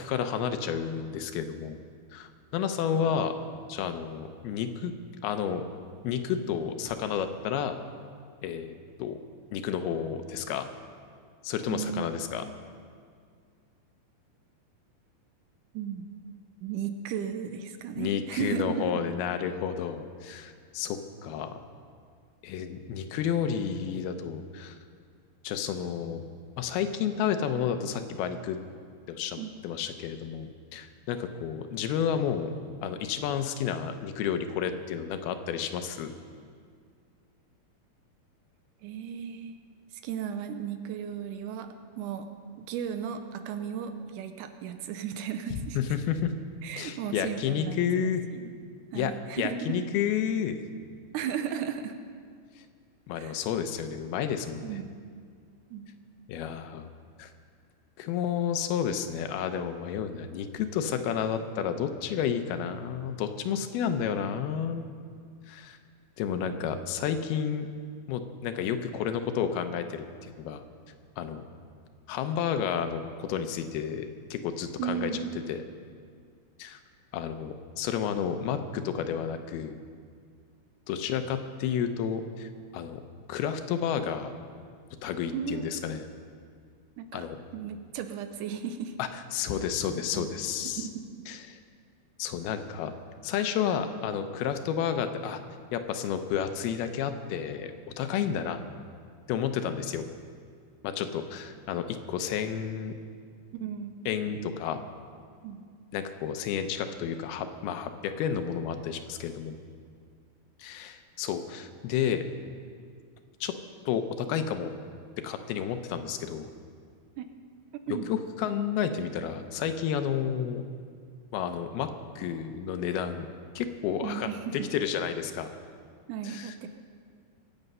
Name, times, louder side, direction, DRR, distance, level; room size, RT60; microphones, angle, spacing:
voice 1, 0.0-1.8 2.1-3.3 3.7-4.9 5.2-5.6 6.0-7.8 8.4-8.7 9.0-9.2 9.5-10.7 11.4-12.5 18.0-21.6 22.4-24.8 25.4-26.3 26.6-28.6 29.1-32.5 32.8-36.1 45.8-46.3 46.8-48.2 48.9-50.6 53.1-54.8 56.3-56.9 57.2-57.3 58.0-64.9 65.5-65.8 66.2-67.7 68.1-70.6 71.2-71.4 72.1-75.2 75.5-75.6 76.6-76.8 77.1-79.8 80.9-83.0 83.3-84.3 85.0-86.1 87.1-87.4 89.0-90.9 91.3-91.6 92.2-92.9 93.2-95.4 95.7-98.6 99.3-100.1 100.8-102.9 104.1-104.8 105.9-109.6 110.6-112.2 113.4-113.5 113.9-114.7 115.2-116.5 117.9-120.6 121.3-121.9 122.2-123.3 123.6-125.5 126.2-126.5, left 8 dB, 90° left, 8 dB, 2.8 m, -31 dB
voice 2, 11.7-12.1 15.7-16.1 16.6-19.0 29.4-29.5 38.8-39.6 40.0-41.7 42.0-42.3 42.6-45.8 46.6-48.5 48.9-49.7 51.1-52.0 53.2-53.4 54.6-55.0 55.7-55.9 63.8-64.2 74.8-75.3 85.3-85.8 87.0-87.3 87.5-89.0 90.1-90.3 90.8-91.0 98.2-98.4 103.5-104.0 105.4-105.7 117.2-117.3 117.7-118.1 124.0-124.7 126.1-126.7, right 8 dB, 80° right, 8 dB, 1.9 m, -35 dB
23.5 x 8.1 x 5.5 m, 2.1 s
omnidirectional pair, 4.3 m